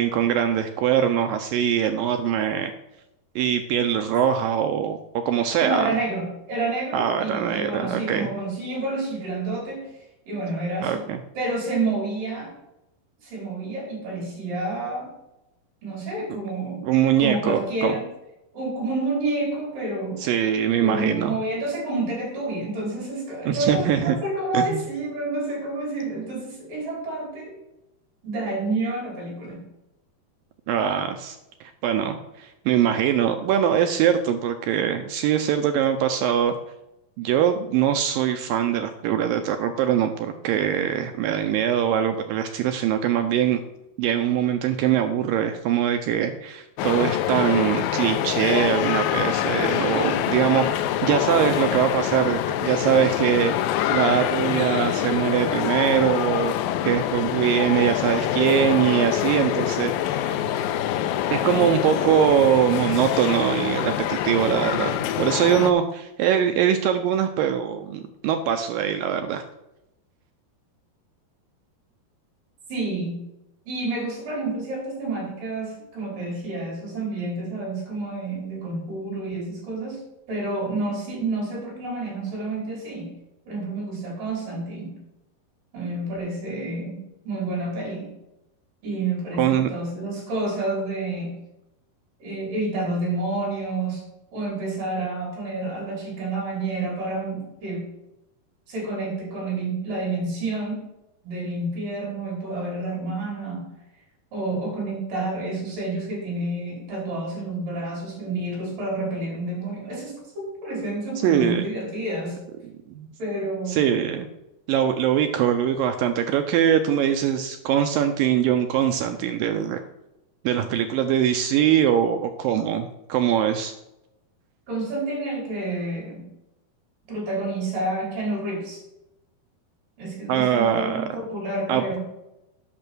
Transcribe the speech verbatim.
con grandes cuernos, así, enorme, y piel roja o, o como No, era sea. negro, era negro Ah, era y, y bueno, negra, sí, ok, como con símbolos y grandote, y bueno, era así. ok. Pero se movía, se movía y parecía, no sé, como, Un como muñeco, cualquier, co- un- como un muñeco, pero, sí, me pero imagino. moviéndose como un Teletubby. Entonces es co- no, no sé cómo decirlo, no sé cómo decirlo. Entonces esa parte dañó la película. Ah, s- bueno, me imagino. Bueno, es cierto, porque sí es cierto que me ha pasado. Yo no soy fan de las películas de terror, pero no porque me den miedo o algo por el estilo, sino que más bien ya en un momento en que me aburre. Es como de que todo es tan cliché algunas veces, o digamos, ya sabes lo que va a pasar, ya sabes que la rubia se muere primero, que después viene ya sabes quién y así, entonces. Es como un poco monótono y repetitivo, la verdad. Por eso yo no he, he visto algunas, pero no paso de ahí, la verdad. Sí, y me gusta, por ejemplo, ciertas temáticas, como te decía, esos ambientes a veces como de, de conjuro y esas cosas, pero no, sí, no sé por qué lo manejan solamente así. Por ejemplo, me gusta Constantine, a mí me parece muy buena peli y me parece que Con, todas esas cosas de eh, evitar los demonios o empezar a poner a la chica en la bañera para que se conecte con el in- la dimensión del infierno y pueda ver a la hermana o, o conectar esos sellos que tiene tatuados en los brazos y unirlos para repeler un demonio. Esas cosas me parecen supremamente sí, divertidas, pero sí, lo, lo ubico, lo ubico bastante. Creo que tú me dices Constantine, John Constantine, de, de las películas de D C o, o cómo, cómo es. Constantine, el que protagoniza Keanu Reeves, es que es bastante Ah, popular, ah, creo.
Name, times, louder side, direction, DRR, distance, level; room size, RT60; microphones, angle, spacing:
voice 1, 0.0-2.7 3.4-5.0 5.3-6.0 6.9-8.3 10.8-11.2 16.8-18.0 20.2-21.3 23.5-24.2 24.5-24.8 30.7-36.5 37.2-43.6 44.0-53.5 53.9-56.6 56.8-60.4 61.3-69.4 89.4-89.7 111.2-111.7 113.0-113.1 113.7-114.3 114.7-119.8 120.4-123.7 130.3-131.1 131.7-131.8, right 9 dB, 80° right, 7 dB, 2.1 m, -22 dB
voice 2, 5.6-10.0 10.3-11.1 11.4-12.5 13.2-15.1 15.8-16.9 17.2-18.1 18.5-20.3 20.8-27.6 28.2-29.7 49.7-50.2 72.7-73.2 73.7-83.2 83.5-85.0 85.7-88.2 88.8-91.4 92.2-94.0 94.3-97.9 98.7-100.9 101.2-103.7 104.3-112.4 113.2-113.8 124.7-126.3 127.1-128.8 130.0-132.1, right 2 dB, 60° right, -3 dB, 5.8 m, -29 dB
sound 1, 46.8-65.7, left 11 dB, 85° left, 2.0 m, -25 dB
8.8 x 6.5 x 6.0 m, 0.91 s
omnidirectional pair, 4.6 m